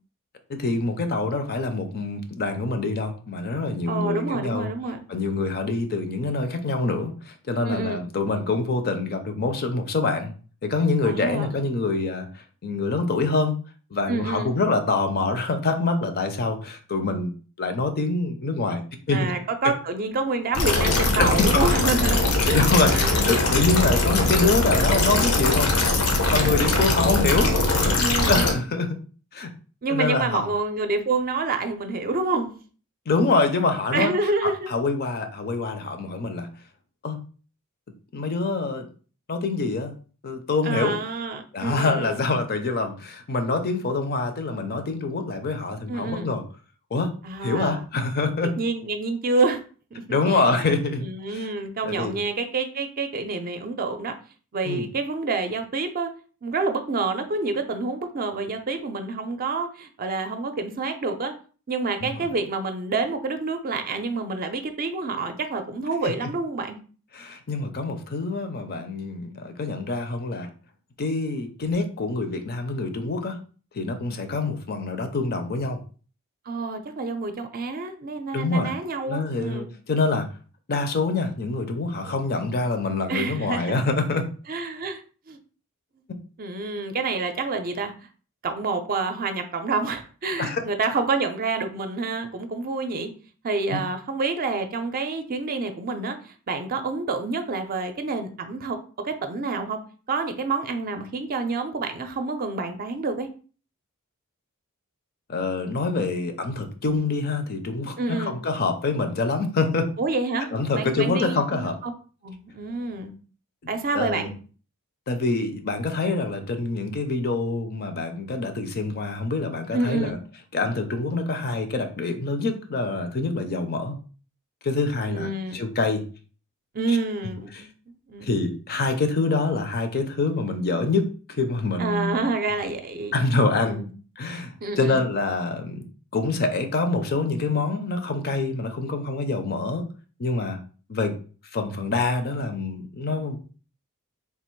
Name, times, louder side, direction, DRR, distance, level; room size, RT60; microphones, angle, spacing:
voice 1, 0.5-4.7 5.1-10.3 10.6-13.6 13.9-17.3 17.6-18.8 19.1-19.3 21.2-21.7 22.5-25.7 26.3-27.5 28.3-28.9 29.3-29.5 29.9-30.5 33.1-34.1 34.4-36.5 37.0-37.2 38.1-38.9 39.3-40.0 40.2-40.9 41.5-46.4 46.9-47.1 47.4-48.5 50.1-51.1 51.3-51.4 51.9-52.1 54.6-54.9 62.0-62.3 66.0-66.1 67.1-70.5 71.0-73.4 73.7-75.8 78.3-78.8 79.0-80.3 80.7-84.3 90.4-90.6 93.7-93.8 105.3-109.9 110.5-111.8 113.9-114.3 115.1-120.2 120.5-124.0 124.6-126.0 128.2-132.3 133.1-133.8 134.2-135.8 136.1-139.9 140.2-140.6 140.9-141.1 141.5-143.4, left 3 dB, 45° left, 7 dB, 0.6 m, -25 dB
voice 2, 3.9-5.1 7.7-8.0 11.0-11.5 14.1-14.5 19.1-22.6 22.8-23.7 28.0-28.6 29.8-32.5 33.9-34.7 40.6-42.2 45.9-46.3 47.2-47.8 48.6-49.6 49.9-50.6 51.0-54.1 54.5-56.1 56.4-61.3 61.7-66.8 76.5-79.7 83.1-83.7 84.5-85.0 85.3-85.4 86.4-87.9 88.4-93.1 93.4-98.8 99.0-99.8 100.1-103.3 108.0-108.4 110.0-111.9 112.2-113.1 113.7-114.3 119.7-120.2 125.1-125.7 126.7-127.7 128.1-128.3 131.8-133.1 133.6-133.9 134.6-135.0, right 3 dB, 40° right, 7 dB, 0.5 m, -28 dB
sound 1, 20.5-28.5, left 2 dB, 80° left, 0.9 m, -21 dB
3.4 x 2.5 x 4.5 m, 0.38 s
head